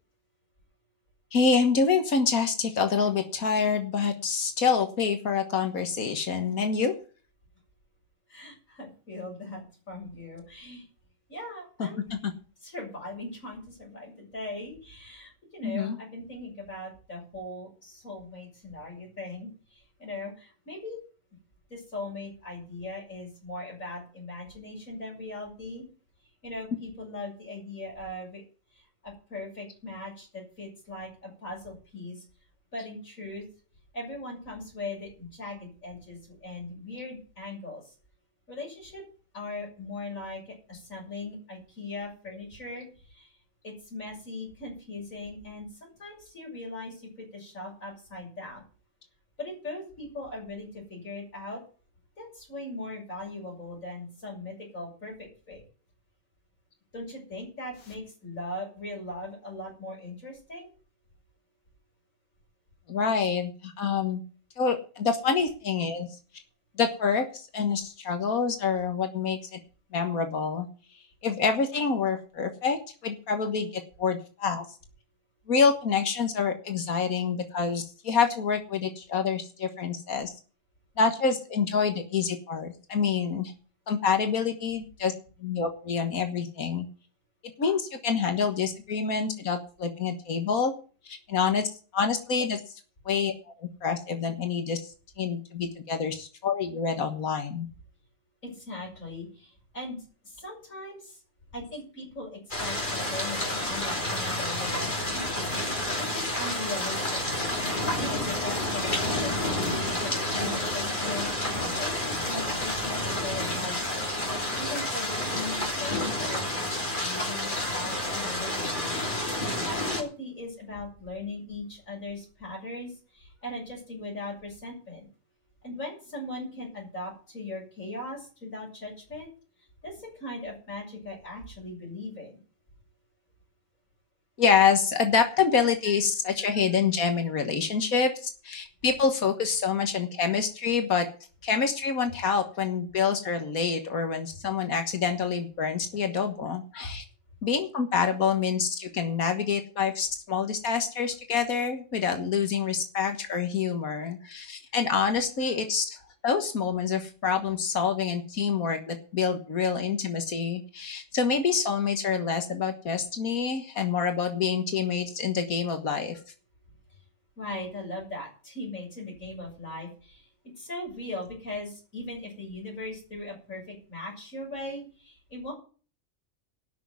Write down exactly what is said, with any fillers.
Hey, I'm doing fantastic, a little bit tired, but still okay for a conversation. And you? I feel that from you. Yeah, I'm surviving, trying to survive the day. But, you know, hmm I've been thinking about the whole soulmate scenario thing. You know, maybe the soulmate idea is more about imagination than reality. You know, people love the idea of a perfect match that fits like a puzzle piece, but in truth, everyone comes with jagged edges and weird angles. Relationships are more like assembling IKEA furniture. It's messy, confusing, and sometimes you realize you put the shelf upside down. But if both people are willing to figure it out, that's way more valuable than some mythical perfect fit. Don't you think that makes love, real love, a lot more interesting? Right. Um, so the funny thing is, the quirks and struggles are what makes it memorable. If everything were perfect, we'd probably get bored fast. Real connections are exciting because you have to work with each other's differences, not just enjoy the easy parts. I mean, compatibility doesn't mean you agree on everything. It means you can handle disagreements without flipping a table. And honest, honestly, that's way more impressive than any destined to be together story you read online. Exactly. And sometimes I think people expect a soulmate to understand their limits, which is unrealistic. You know, the best relationships usually just communicate clearly together. If you go ahead, even if you don't always have the same style immediately. Compatibility is about learning each other's patterns and adjusting without resentment. And when someone can adapt to your chaos without judgment, that's the kind of magic I actually believe in. Yes, adaptability is such a hidden gem in relationships. People focus so much on chemistry, but chemistry won't help when bills are late or when someone accidentally burns the adobo. Being compatible means you can navigate life's small disasters together without losing respect or humor. And honestly, it's those moments of problem solving and teamwork that build real intimacy. So maybe soulmates are less about destiny and more about being teammates in the game of life. Right, I love that. Teammates in the game of life. It's so real because even if the universe threw a perfect match your way, it won't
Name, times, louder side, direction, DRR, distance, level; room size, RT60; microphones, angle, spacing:
voice 1, 1.3-6.9 11.8-12.3 15.6-16.0 62.9-64.2 64.6-66.1 66.8-69.6 69.9-70.7 71.2-74.7 75.5-80.3 81.0-83.5 83.9-85.1 85.4-86.9 87.6-90.7 91.1-91.7 91.9-92.6 93.1-94.8 95.2-97.7 134.4-141.1 141.4-147.0 147.4-156.0 156.2-166.2, left 6 dB, 85° left, 6 dB, 1.9 m, -27 dB
voice 2, 8.3-10.9 11.3-12.0 12.6-21.0 21.7-25.9 26.4-28.4 28.7-32.2 32.7-33.4 33.9-37.9 38.5-39.0 39.3-43.3 43.6-48.6 49.4-51.6 52.2-55.6 56.9-60.7 98.4-101.2 101.5-107.6 108.0-114.1 114.6-116.4 117.0-119.0 119.5-125.1 125.6-129.3 129.8-132.4 146.8-146.9 167.4-170.3 170.6-175.5, left 2 dB, 70° left, -2 dB, 7.2 m, -39 dB
sound 1, 102.5-120.0, left 1 dB, 35° left, 3.3 m, -30 dB
12.5 x 6.5 x 9.5 m, 0.38 s
omnidirectional pair, 1.4 m